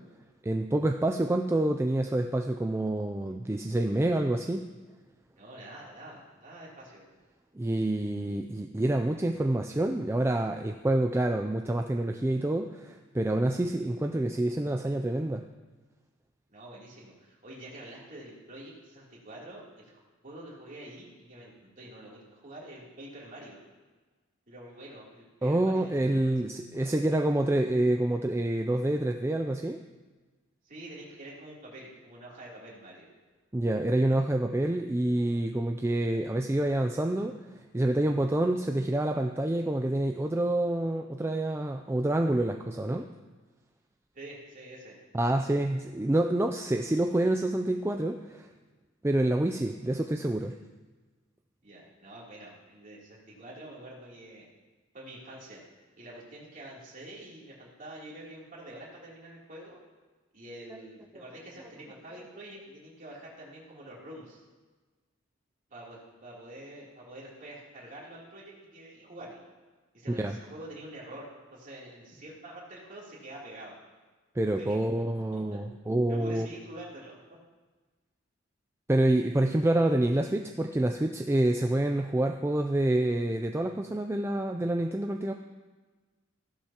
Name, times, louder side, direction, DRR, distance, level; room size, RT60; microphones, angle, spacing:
voice 1, 0.4-4.7 7.6-15.4 25.4-29.8 33.5-43.1 45.1-48.5 49.0-50.5 60.7-60.8 61.1-61.2 70.2-70.4 74.4-76.5 78.9-85.3, right 1 dB, 10° right, 4 dB, 0.3 m, -27 dB
voice 2, 5.4-7.1 16.5-23.6 24.5-26.4 26.8-27.0 30.6-33.1 44.1-44.9 51.6-54.5 54.9-55.6 56.0-59.8 60.3-64.4 65.7-69.4 69.9-73.7 74.6-74.9 75.3-75.6 76.1-77.2, right 1 dB, 40° right, -5 dB, 3.1 m, -46 dB
15.0 x 11.5 x 2.9 m, 1.3 s
head